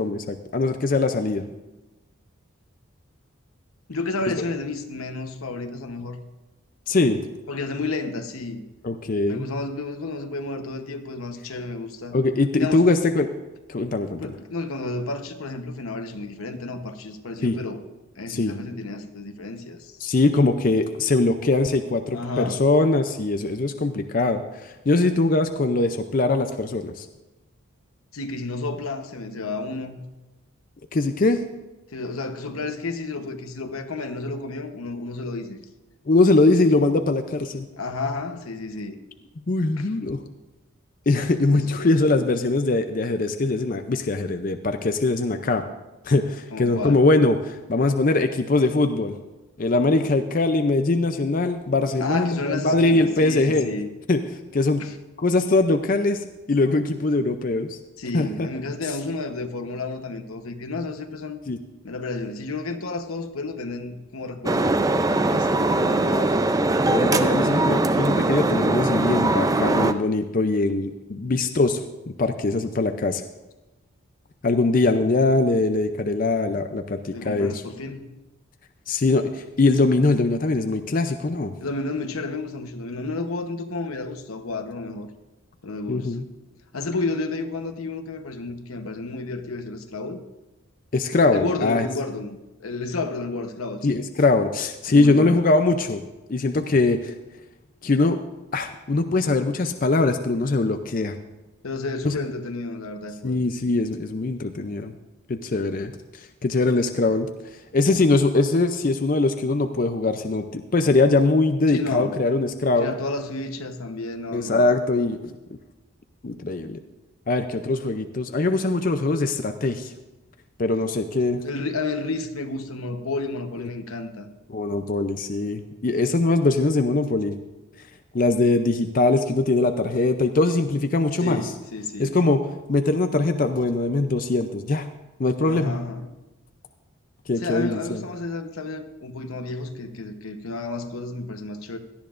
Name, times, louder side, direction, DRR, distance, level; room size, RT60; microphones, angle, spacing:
voice 1, 0.0-1.5 6.9-7.2 8.8-9.5 12.1-13.3 13.7-14.2 17.4-17.6 18.3-18.5 20.0-27.1 30.9-31.4 36.1-37.7 39.5-40.2 41.1-45.6 46.0-49.2 49.6-53.7 54.1-54.2 54.5-54.9 55.2-57.8 58.1-58.5 61.5-61.6 66.9-73.2 74.4-77.5 78.9-81.5 85.9-86.2 90.9-91.9 93.8-96.0 96.3-97.1 97.8-98.2 98.5-101.1 102.0-102.2 103.2-104.9 105.3-107.3 107.7-112.9 114.3-115.3 116.2-116.8 117.3-119.9 120.6-121.4 124.5-127.4 128.1-131.4 132.0-134.9 135.2-135.7 137.3-138.0, left 2 dB, 40° left, 7 dB, 0.5 m, -22 dB
voice 2, 3.9-6.2 7.5-8.6 9.3-12.2 12.6-12.9 14.2-17.8 18.2-20.0 22.1-22.6 28.1-30.0 31.9-35.6 37.8-39.0 39.8-39.9 41.5-42.0 46.5-47.0 52.0-53.9 54.8-54.9 58.0-61.4 61.8-64.8 65.1-66.5 77.1-78.0 81.6-85.1 85.6-86.2 86.7-90.2 91.3-94.0 94.9-95.4 101.6-103.4 111.7-112.2 112.8-114.7 121.4-124.3 131.2-132.2 135.5-136.1 137.4-141.8, left 3 dB, 90° left, 7 dB, 1.0 m, -31 dB
sound 1, 64.5-69.9, right 2 dB, 15° right, 0.4 m, -21 dB
17.0 x 12.5 x 2.5 m, 1.1 s
head